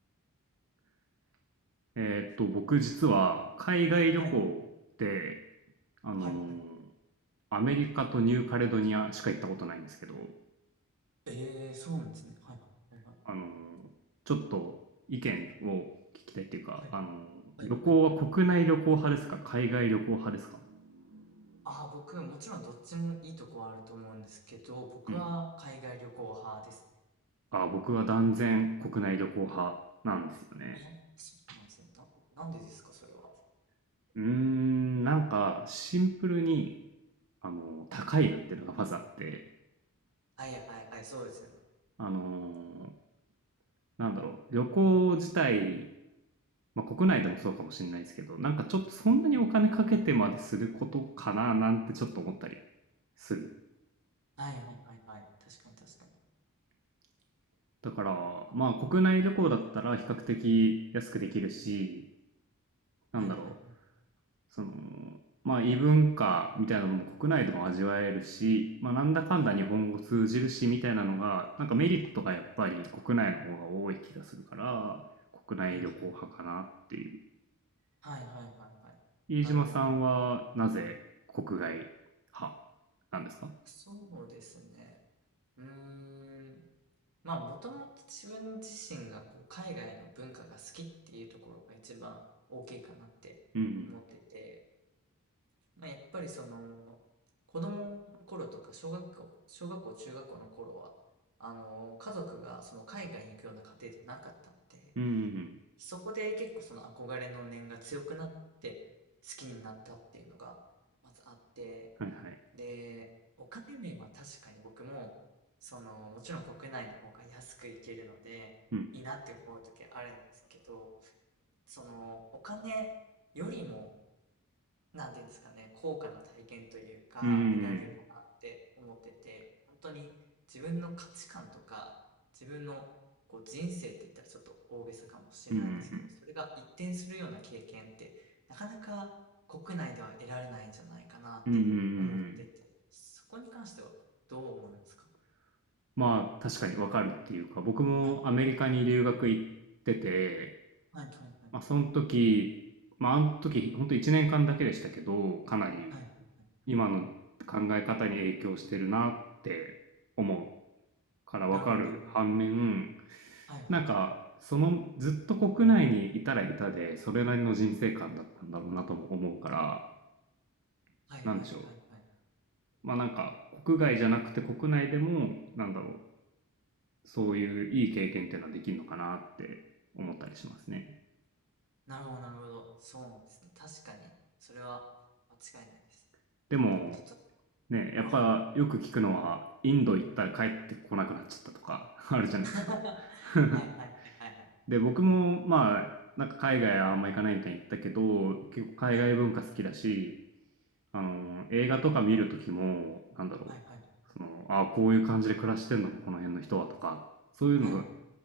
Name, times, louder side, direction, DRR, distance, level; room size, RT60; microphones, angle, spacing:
voice 1, 2.0-4.6 5.0-5.4 6.0-6.9 7.5-10.3 13.3-13.9 14.3-14.8 15.1-15.9 16.3-21.3 25.1-25.2 27.5-29.8 30.0-30.8 31.5-31.6 34.2-36.8 37.4-39.4 42.0-42.9 44.0-45.9 46.8-52.6 53.2-53.5 57.8-62.0 63.1-63.5 64.6-65.2 65.4-75.0 75.5-77.2 79.3-81.0 81.3-81.9 82.3-82.6 83.1-83.5 93.5-93.9 105.0-105.6 112.0-112.4 118.7-118.9 127.2-127.8 135.5-136.1 141.5-142.4 146.0-149.5 149.9-150.5 151.5-152.5 153.0-156.0 156.7-157.1 157.4-159.7 160.2-160.5 161.3-169.8 171.2-171.7 172.8-176.0 177.0-179.6 179.9-180.9 186.5-187.0 187.7-192.5 193.2-193.7 194.7-195.9 196.2-200.2 200.9-203.5 204.2-207.0 207.4-207.8, right 3 dB, 65° right, 7 dB, 0.8 m, -30 dB
voice 2, 6.2-6.6 11.3-12.6 12.9-13.1 16.8-16.9 17.6-18.2 21.6-26.8 30.7-32.0 32.3-33.3 40.4-41.6 54.4-56.1 63.2-63.7 69.4-69.5 75.7-76.1 78.0-79.0 79.4-79.9 83.7-85.0 85.6-86.6 87.2-92.2 92.5-93.3 93.9-94.6 95.8-97.0 97.5-100.9 101.4-104.9 105.8-108.3 108.6-108.7 109.2-110.6 111.0-111.9 112.5-113.1 113.4-115.1 115.6-118.5 118.9-120.2 120.5-121.1 121.7-122.9 123.3-123.9 124.9-130.1 130.5-131.9 132.3-132.9 133.3-135.8 136.1-136.5 136.8-139.1 139.5-141.6 142.0-143.9 144.3-145.1 148.0-148.2 150.9-151.5 155.9-156.1 156.4-156.5 161.5-162.1 163.5-164.1 171.1-172.0 181.9-184.1 184.4-184.8 185.4-185.7 186.8-186.9 188.0-188.4 192.4-193.9 194.2-194.5 198.9-199.0 203.5-203.8 207.6-207.8, right 2 dB, 85° right, 3 dB, 2.7 m, -44 dB
23.5 x 8.7 x 6.2 m, 0.96 s
head